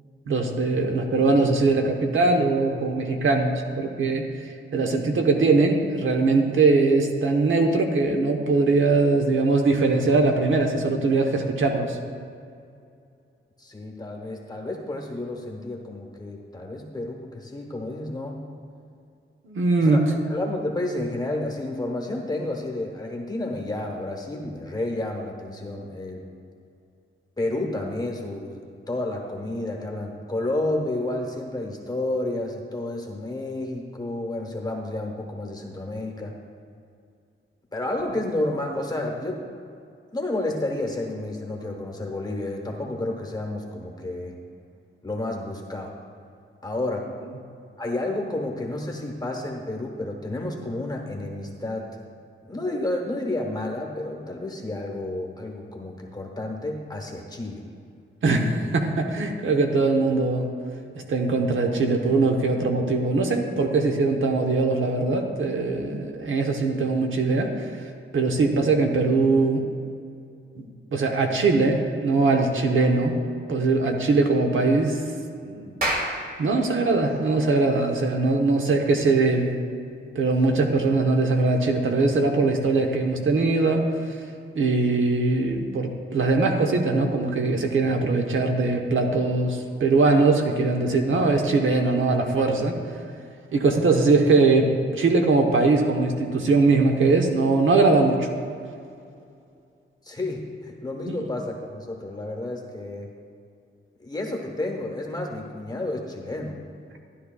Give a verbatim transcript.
los de los peruanos así de la capital o con mexicanos, porque el acentito que tienen realmente es tan neutro que no podrías, digamos, diferenciar a la primera si solo tuvieras que escucharlos. Sí, tal vez, tal vez por eso yo lo sentía como que tal vez Perú, porque sí, como dices, no. O sea, si Mm, hablamos de países en general, así información tengo, así de Argentina me llama, Brasil me re llama la atención, eh, Perú también, su, toda la comida que hablan, Colombia igual siempre hay historias y todo eso, México, bueno, si hablamos ya un poco más de Centroamérica, pero algo que es normal, o sea, yo no me molestaría si alguien me dice no quiero conocer Bolivia, yo tampoco creo que seamos como que lo más buscado. Ahora, hay algo como que no sé si pasa en Perú, pero tenemos como una enemistad, no, digo- no diría mala, pero tal vez sí algo, algo como que cortante hacia Chile. creo que todo el mundo está en contra de Chile por uno que otro motivo. No sé por qué se hicieron tan odiados, la verdad. Eh, en eso sí no tengo mucha idea. Pero sí, pasa que en Perú, o sea, a Chile, no al chileno, pues a Chile como país, no nos agrada, no nos agrada. O sea, no, no sé qué se debe, pero a muchas personas no les agrada Chile. Tal vez será por la historia que hemos tenido y por las demás cositas, ¿no? Como que se quieren aprovechar de platos peruanos, que quieran decir, no, es chileno, ¿no? A la fuerza. Y cositas así es que Chile como país, como institución misma que es, no, no agrada mucho. Sí, lo mismo pasa con nosotros, la verdad es que... Y eso que tengo, es más, mi cuñado es chileno.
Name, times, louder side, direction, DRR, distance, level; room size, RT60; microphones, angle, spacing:
voice 1, 0.3-12.0 19.4-20.0 58.2-60.5 61.1-67.8 68.1-69.6 70.6-70.7 70.9-73.2 73.5-75.0 75.4-75.7 76.4-79.6 80.1-83.9 84.5-92.8 93.5-98.3 101.1-101.2, right 3 dB, 70° right, 3 dB, 0.9 m, -21 dB
voice 2, 13.6-18.4 19.8-20.0 20.3-26.2 27.4-36.4 37.7-39.4 40.1-44.4 45.0-45.9 46.6-47.1 47.8-51.9 52.5-57.6 100.0-103.1 104.0-106.6, left 2 dB, 20° left, 0 dB, 1.0 m, -31 dB
Clapping, 75.6-80.5, right 1 dB, 45° right, 1.3 m, -33 dB
12.5 x 11.0 x 2.3 m, 2.4 s
wide cardioid pair, 170°, 21 cm